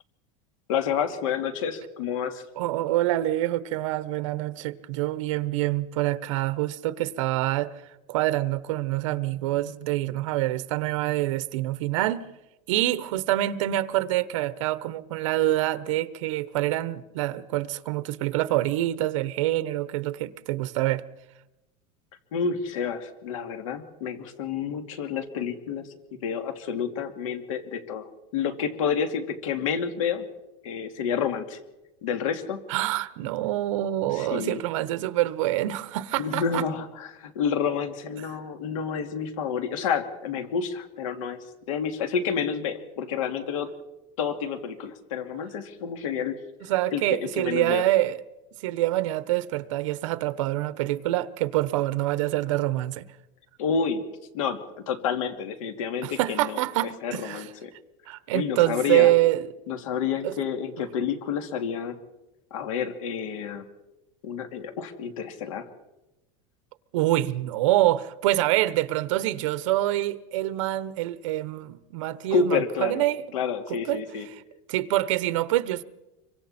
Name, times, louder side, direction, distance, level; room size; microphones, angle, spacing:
voice 1, 0.7-2.4 22.3-30.2 30.6-31.6 32.0-32.6 34.1-34.6 36.2-41.4 41.7-43.7 44.2-46.4 46.9-47.8 53.6-54.0 54.3-57.7 58.3-59.1 59.7-62.0 62.5-63.7 64.2-65.7 72.3-73.0 73.3-74.3, left 6 dB, 90° left, 2.7 m, -29 dB
voice 2, 2.6-7.7 8.1-12.3 12.7-21.0 32.7-36.6 46.7-48.2 48.6-53.1 56.0-57.5 58.1-59.4 60.2-60.3 66.9-73.2 73.9-74.0 74.3-74.4 74.7-75.8, right 15 dB, 75° right, 1.1 m, -26 dB
26.0 x 24.0 x 4.4 m
supercardioid pair, 175°, 16 cm